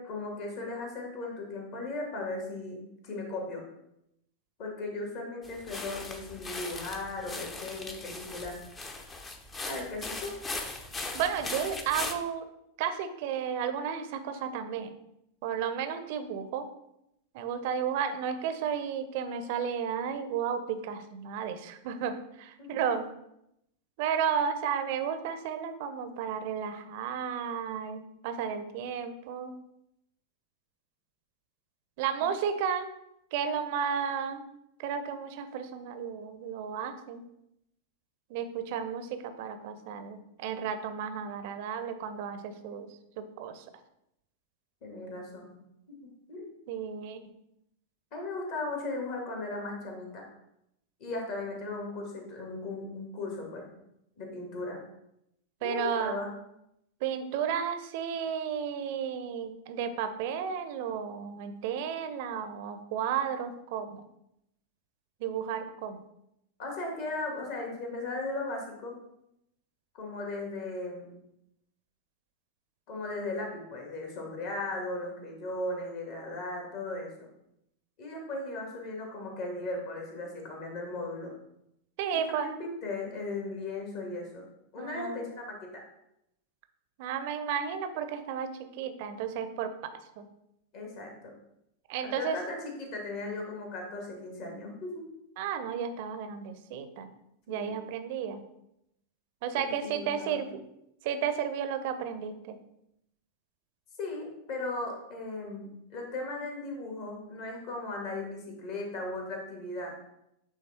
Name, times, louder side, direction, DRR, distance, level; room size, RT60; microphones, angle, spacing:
voice 1, 0.0-3.6 4.6-8.6 9.6-10.3 22.6-22.9 32.2-32.3 44.8-45.5 46.3-46.5 48.1-50.3 51.0-53.7 54.2-54.8 55.6-56.3 66.6-69.0 69.9-71.2 72.9-77.3 78.0-81.3 82.1-84.4 84.7-85.8 90.7-91.3 92.0-95.1 97.5-97.7 99.5-100.4 104.0-109.9, left 2 dB, 45° left, 0 dB, 2.2 m, -37 dB
sound 1, 5.4-12.1, left 3 dB, 20° left, 0.8 m, -39 dB
voice 2, 11.1-12.5 12.8-14.9 15.4-16.7 17.3-23.1 24.0-29.5 32.0-32.9 33.3-34.4 34.8-37.2 38.3-42.9 43.2-43.6 46.7-47.3 55.6-56.2 57.0-64.0 65.2-66.0 82.0-82.5 84.8-85.2 87.0-89.7 90.2-90.3 91.9-92.4 95.4-97.1 97.5-98.4 99.4-100.6 101.0-102.6, right 7 dB, 50° right, 9 dB, 0.7 m, -33 dB
8.7 x 3.5 x 4.3 m, 0.81 s
figure-of-eight pair, 90°, 0 cm